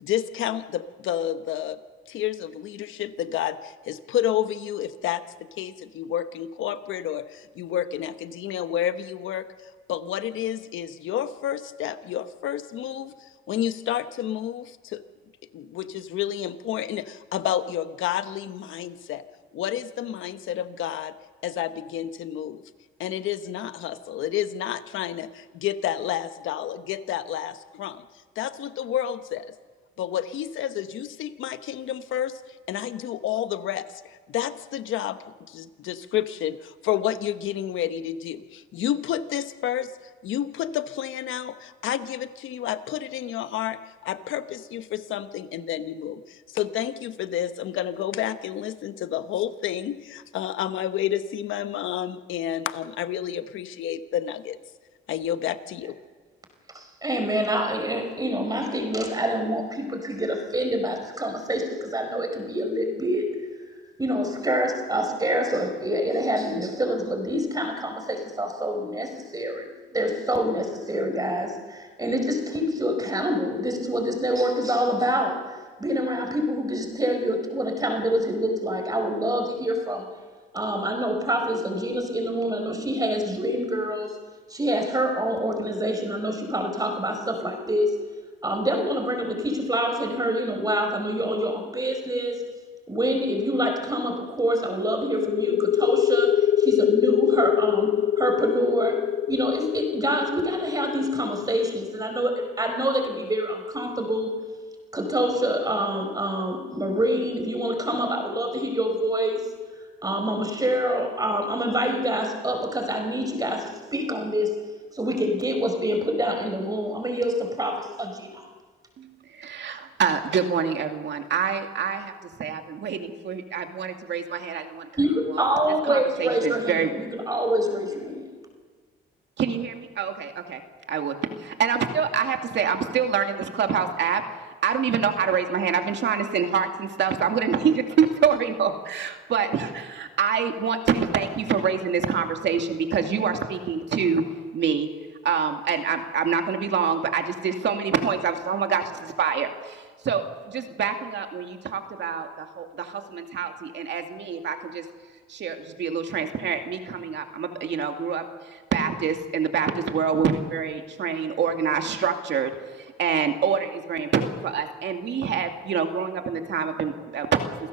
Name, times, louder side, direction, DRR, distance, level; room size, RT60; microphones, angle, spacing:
voice 1, 0.0-1.8 2.1-9.5 9.9-15.0 15.5-19.2 19.5-21.2 21.4-22.6 23.0-28.0 28.4-29.5 30.0-32.4 32.7-35.2 35.5-39.9 40.2-54.6 55.1-55.9, left 11 dB, 80° left, 11 dB, 1.1 m, -30 dB
voice 2, 56.7-63.3 64.0-80.1 80.5-84.1 84.5-88.0 88.4-92.4 92.9-104.3 104.9-109.5 110.0-114.5 114.9-118.4 125.0-128.3, equal, 20° right, 4 dB, 4.8 m, -26 dB
sound 1, 95.1-102.5, left 9 dB, 50° left, 0.7 m, -23 dB
voice 3, 119.0-122.1 122.4-124.9 125.3-125.5 125.9-126.9 129.4-130.6 130.9-131.1 131.4-134.2 134.6-144.2 144.5-144.9 145.2-154.8 155.3-158.2 158.7-162.5 163.0-167.7, right 6 dB, 65° right, 5 dB, 2.3 m, -26 dB
27.5 x 16.5 x 6.8 m, 1.5 s
cardioid pair, 90°, 20 cm